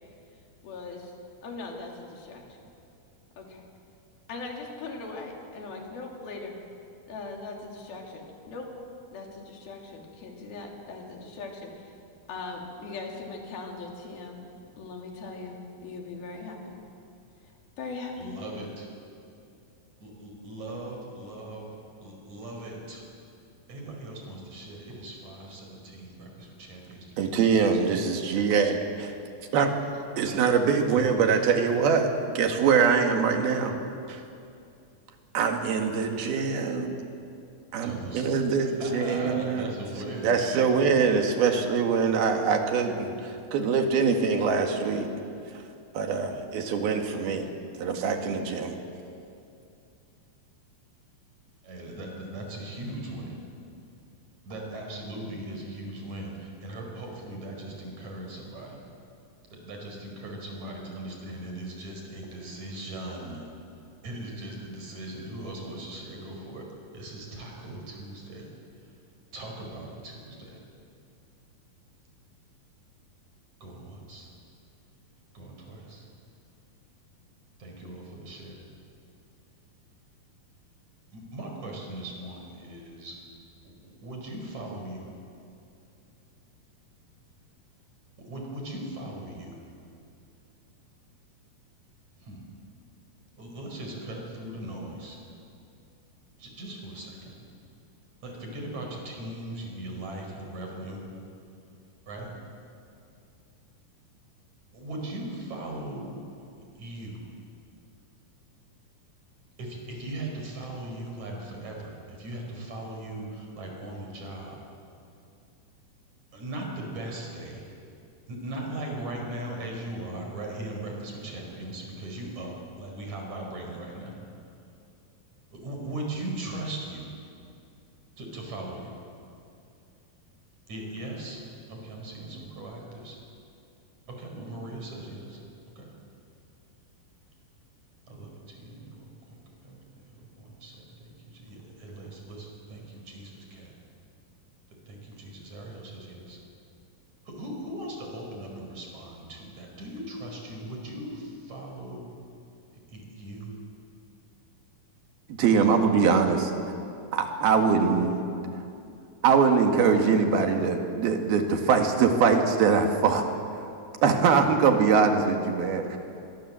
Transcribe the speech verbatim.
was, oh no, that's a distraction. Okay. And I just put it away. And I'm like, nope, later. Uh, that's a distraction. Nope, that's a distraction. Can't do that. That's a distraction. Um, you guys see my calendar, T M. Let me tell you, you'll be very happy. Very happy. Love it. Love, love, love it. Anybody else wants to share? It is five seventeen. Breakfast with Champions. Hey, T M, this is G A. It's not, it's not a big win, but I tell you what, guess where I am right now? I'm in the gym. I'm in the gym. That's a win, especially when I, I couldn't couldn't lift anything last week. But uh, it's a win for me that I'm back in the gym. Hey, that, that's a huge win. That absolutely is a huge win. And hopefully that just encouraged somebody. That, that just encouraged somebody to understand that it's just a decision. It is just a decision. Who else wants to share? Go for it. This is Taco Tuesday. Talk about it Tuesday. Going once. Going twice. Thank you all for the share. My question this morning is, would you follow you? Would, would you follow you? Let's just cut through the noise, just for a second. Like, forget about your teams, your life, your revenue, right? Would you follow you? If, if you had to follow you like forever, if you had to follow you like on the job, not the best day, not like right now as you are, right here at Breakfast with Champions, because you up. We have vibrating right now. Would you trust you to, to follow you? It, yes? Okay, I'm seeing some proactives. Okay, well, Maria says yes. Okay. I love it to you. Hey, listen, listen. Thank you, Jesus, Ken. Thank you, Jesus. Ariel says yes. Who, who wants to open up and respond to that? Do you trust you? Would you follow T M, I'm gonna be honest. I, I wouldn't. I wouldn't encourage anybody to to, to, to fight the fights that I fought. I'm gonna be honest with you, man.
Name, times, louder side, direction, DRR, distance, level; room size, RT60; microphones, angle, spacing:
voice 1, 0.6-1.1 1.4-2.6 3.4-3.6 4.3-6.6 7.1-8.7 9.1-12.0 12.3-14.4 14.8-16.8 17.8-18.3, left 3 dB, 85° left, 1 dB, 4.8 m, -40 dB
voice 2, 18.2-18.9 20.0-21.7 22.0-23.0 23.7-28.0 30.9-31.5 37.8-38.3 38.7-40.7 41.0-41.6 51.6-53.4 54.4-58.8 59.5-63.5 64.0-68.5 68.7-68.9 69.3-70.6 73.6-74.3 75.3-76.1 77.6-78.6 81.1-83.2 83.6-85.1 88.2-89.7 92.2-92.4 93.4-95.2 96.4-97.3 98.2-101.0 102.1-102.3 104.7-106.1 106.8-107.2 109.6-114.7 116.3-117.7 118.3-124.2 125.5-127.1 128.2-129.0 130.7-131.4 131.7-133.2 134.1-135.4 135.8-135.9 138.1-139.1 139.6-143.7 144.9-146.4 147.3-152.1 152.9-153.6, right 1 dB, 50° right, 1 dB, 6.0 m, -39 dB
voice 3, 27.2-29.1 29.5-29.7 30.2-32.1 32.4-33.8 34.1-34.2 35.3-37.0 37.7-39.7 40.2-45.1 46.0-47.5 47.8-48.8 155.4-156.5 157.1-158.2 159.2-163.2 164.0-165.8, right 5 dB, 90° right, 4 dB, 3.8 m, -23 dB
25.0 x 23.0 x 7.7 m, 2.6 s
omnidirectional pair, 4.2 m